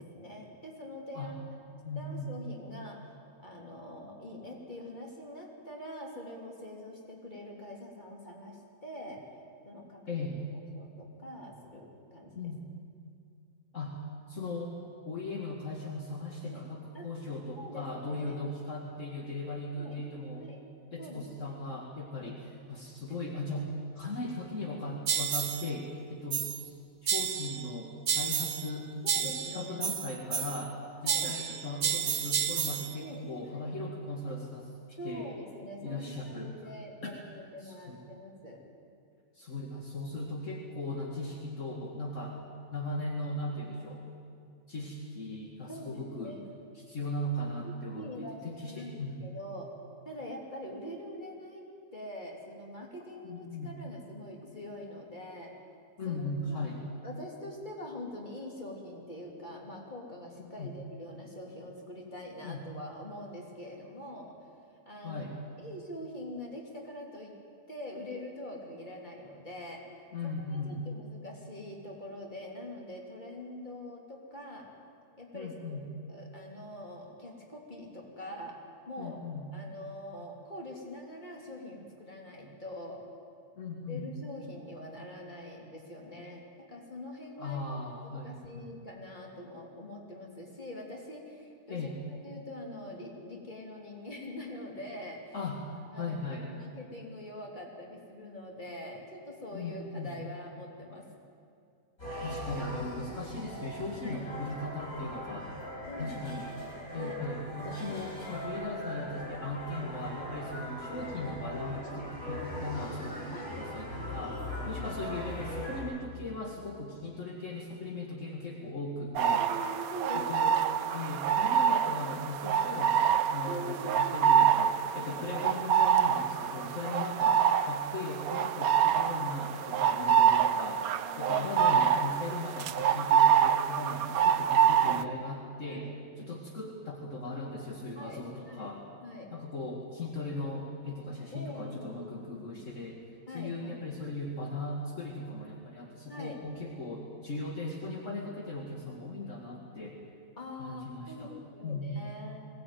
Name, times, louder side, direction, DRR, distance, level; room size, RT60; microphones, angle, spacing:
voice 1, 0.0-1.4 1.9-3.0 3.4-9.2 9.6-10.1 10.7-12.5 16.5-16.6 16.9-17.1 17.5-18.3 19.8-20.0 20.4-20.6 21.0-21.6 22.2-22.3 29.0-29.8 31.0-31.3 33.0-33.7 35.0-38.6 45.7-46.4 47.9-49.7 50.0-51.7 51.9-55.5 56.0-56.7 57.0-64.4 64.8-65.3 65.6-67.3 67.7-69.8 70.5-74.7 75.2-75.8 76.1-78.6 78.9-79.2 79.5-83.0 83.9-86.4 86.7-87.6 88.2-95.4 95.9-101.1 104.0-104.2 105.9-106.2 106.9-107.2 113.3-113.6 114.0-114.1 114.8-115.0 119.4-120.5 123.4-124.4 125.0-125.2 126.8-126.9 129.8-130.1 130.8-131.5 132.1-132.4 133.8-134.0 134.3-134.5 134.9-135.2 135.6-135.9 137.9-138.7 139.0-139.3 141.3-142.7 143.3-143.8 146.1-146.4 150.4-152.5, left 1 dB, 30° left, -1 dB, 3.5 m, -44 dB
voice 2, 1.8-2.3 10.1-10.4 12.3-12.6 13.7-14.0 14.3-14.7 15.0-20.5 20.9-22.4 22.7-23.7 24.0-26.8 27.0-28.9 29.2-30.8 31.0-35.3 35.8-36.7 37.0-37.1 37.6-38.0 39.3-42.4 42.7-44.0 44.7-46.4 46.8-49.3 53.2-53.8 56.0-56.9 60.4-60.7 62.4-62.6 65.0-65.3 70.1-70.9 75.3-75.8 79.0-79.5 83.6-84.1 87.4-88.7 91.7-92.0 95.3-95.6 95.9-96.5 99.5-100.2 102.2-105.5 106.0-106.5 106.9-119.4 120.1-120.6 120.9-135.9 136.2-138.8 139.3-143.0 143.3-150.0 150.6-151.4 151.6-152.1, left 2 dB, 60° left, -1 dB, 2.4 m, -38 dB
sound 1, 25.1-25.7 26.3-26.7 27.1-27.7 28.1-28.7 29.1-30.7 31.1-33.0, right 8 dB, 60° right, 1.1 m, -31 dB
Fairground Organ, 102.0-115.8, equal, 90° left, 7.4 m, -40 dB
sound 2, 119.1-135.0, right 8 dB, 90° right, 1.2 m, -26 dB
21.0 x 17.0 x 9.3 m, 2.4 s
omnidirectional pair, 1.5 m